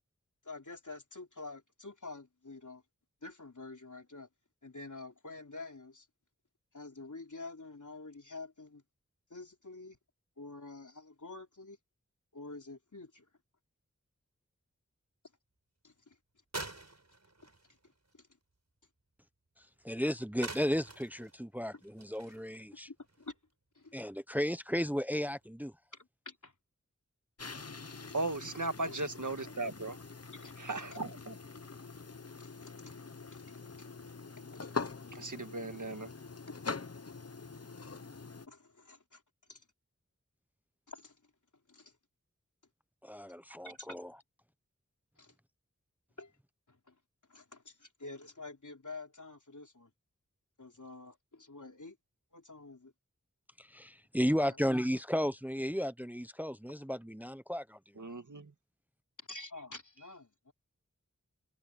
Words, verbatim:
I guess that's Tupac, Tupac Bleedo, different version right there. And then uh, Quinn Daniels. Has the regathering already happened physically or uh, allegorically, or is it future? It is a good. That is a picture of Tupac in his older age, and the crazy. It's crazy what A I can do. Oh snap! I just noticed that, bro. I see the bandana. I got a phone call. Yeah, this might be a bad time for this one. Because, uh, it's what, eight? What time is it? Yeah, you out there on the East Coast, man. Yeah, you out there on the East Coast, man. It's about to be nine o'clock out there. Mm-hmm. Oh, nine.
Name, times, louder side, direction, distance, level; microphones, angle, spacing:
voice 1, 0.4-2.8 3.2-4.3 4.6-6.1 6.7-8.8 9.3-10.0 10.4-11.8 12.3-13.3 15.8-16.2 18.1-18.3 21.7-21.8 22.9-23.3 23.7-24.0 25.9-26.5 28.8-29.0 30.3-30.5 30.9-31.0 32.4-32.9 33.3-33.9 34.4-34.8 36.5-36.6 38.5-39.2 39.5-39.7 40.9-41.2 41.7-41.9 43.6-44.0 45.2-45.3 46.2-46.3 46.7-47.0 47.3-49.9 50.6-52.0 52.3-52.9 54.4-54.9 59.3-60.5, left 3 dB, 75° left, 3.8 m, -48 dB
sound 1, 16.5-18.2 19.8-19.9 20.4-23.4 23.8-24.0 24.4-24.5 25.3-25.5, right 2 dB, 60° right, 5.7 m, -47 dB
voice 2, 19.8-22.9 23.9-25.7 43.0-44.1 53.6-57.8, equal, 5° right, 0.8 m, -34 dB
sound 2, 27.4-38.5, left 4 dB, 55° left, 0.9 m, -44 dB
voice 3, 28.1-30.0 30.6-31.4 35.1-36.1 58.0-58.5, right 2 dB, 80° right, 1.8 m, -37 dB
wide cardioid pair, 40°, 30 cm